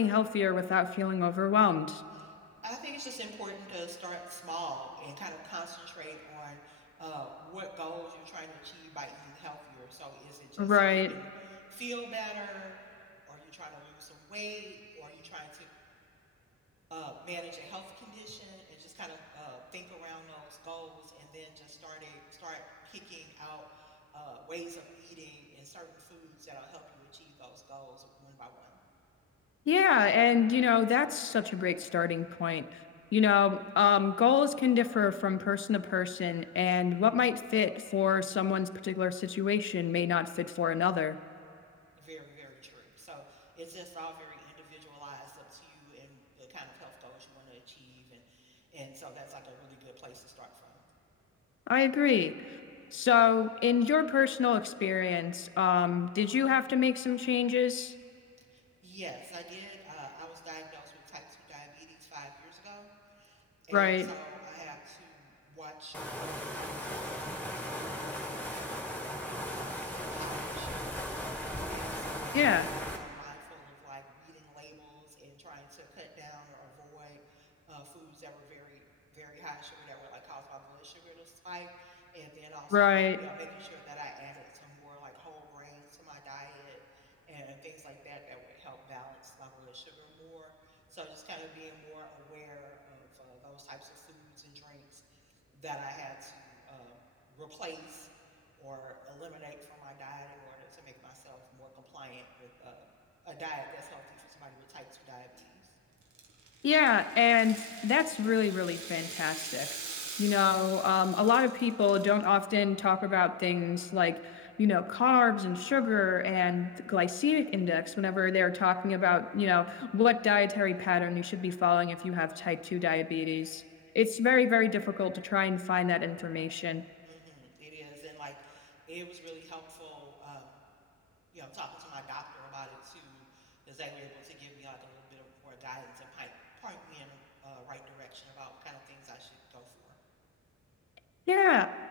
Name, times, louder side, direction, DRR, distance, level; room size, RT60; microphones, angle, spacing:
voice 1, 0.0-2.0 10.6-11.1 29.7-32.8 33.1-41.2 51.7-52.3 52.9-57.9 63.7-64.0 72.3-72.7 82.7-83.2 106.6-109.7 110.2-123.6 123.9-126.8 141.3-141.7, left 8 dB, 40° left, 13 dB, 0.5 m, -27 dB
voice 2, 2.1-15.7 16.9-28.8 41.9-50.8 58.4-69.8 70.1-78.8 79.1-97.0 97.3-98.1 98.6-102.9 103.2-105.8 127.0-130.5 131.3-140.0, right 1 dB, 20° right, 2 dB, 1.7 m, -48 dB
sound 1, 65.9-73.0, equal, 5° left, 1.6 m, -37 dB
Rattle (instrument), 106.0-112.2, right 4 dB, 75° right, 1.3 m, -43 dB
28.5 x 9.5 x 3.3 m, 2.9 s
cardioid pair, 55°, 31 cm